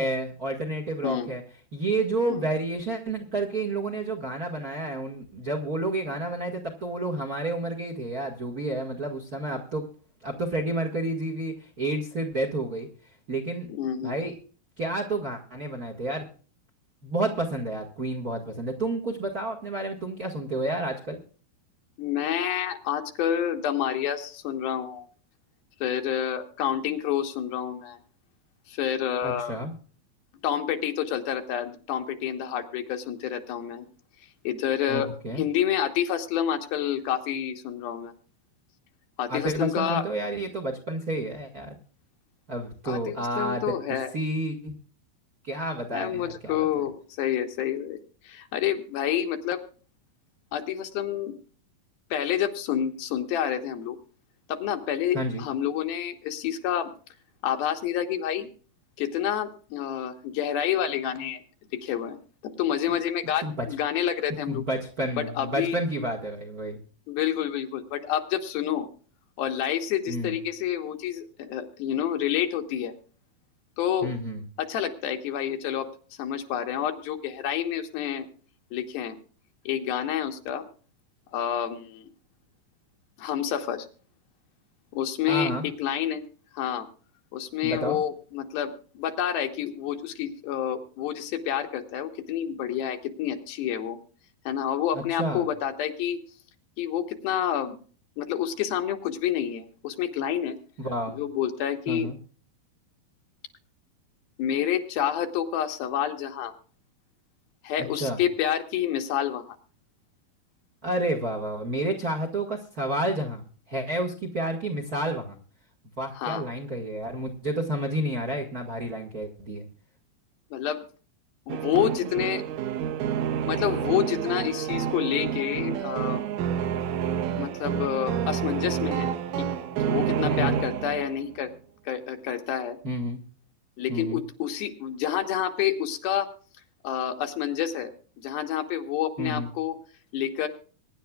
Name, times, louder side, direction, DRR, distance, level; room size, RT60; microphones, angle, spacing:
voice 1, 0.0-1.4 1.7-9.8 10.2-12.9 13.3-13.7 14.0-14.3 14.8-16.2 17.0-21.2 29.2-29.7 34.9-35.4 39.3-41.8 42.5-43.7 44.1-44.7 45.4-46.6 55.1-55.4 63.4-63.7 64.5-66.8 70.1-70.3 74.0-74.4 85.3-85.6 87.6-88.0 94.9-95.4 100.8-101.2 101.9-102.2 107.8-108.2 110.8-115.4 116.0-119.7 130.2-130.6 132.8-133.2 133.9-134.2 139.2-139.5, right 1 dB, 35° right, 3 dB, 1.5 m, -30 dB
voice 2, 13.7-14.2 22.0-25.1 25.8-28.0 28.7-29.6 30.4-33.9 34.4-35.1 35.4-38.1 39.2-40.1 42.9-44.1 45.9-48.0 48.2-49.6 50.5-51.4 52.1-54.0 54.5-56.9 57.4-58.5 59.0-61.4 61.7-62.2 62.4-64.7 65.2-65.8 67.1-68.9 69.4-72.9 73.8-74.1 74.6-75.9 76.2-78.3 78.7-79.2 79.7-80.7 81.3-82.1 83.2-83.9 84.9-86.2 86.5-86.9 87.3-94.0 94.5-96.2 96.8-97.8 98.2-100.6 101.1-102.1 104.4-106.5 107.6-109.6 116.2-116.4 120.5-120.9 121.5-122.4 123.5-126.2 127.4-129.5 129.9-131.5 131.9-132.8 133.8-136.3 136.8-137.9 138.2-139.8 140.1-140.5, left 10 dB, 80° left, 5 dB, 3.2 m, -28 dB
sound 1, 121.5-131.3, right 9 dB, 80° right, 1.6 m, -29 dB
23.5 x 10.5 x 2.4 m, 0.41 s
omnidirectional pair, 4.3 m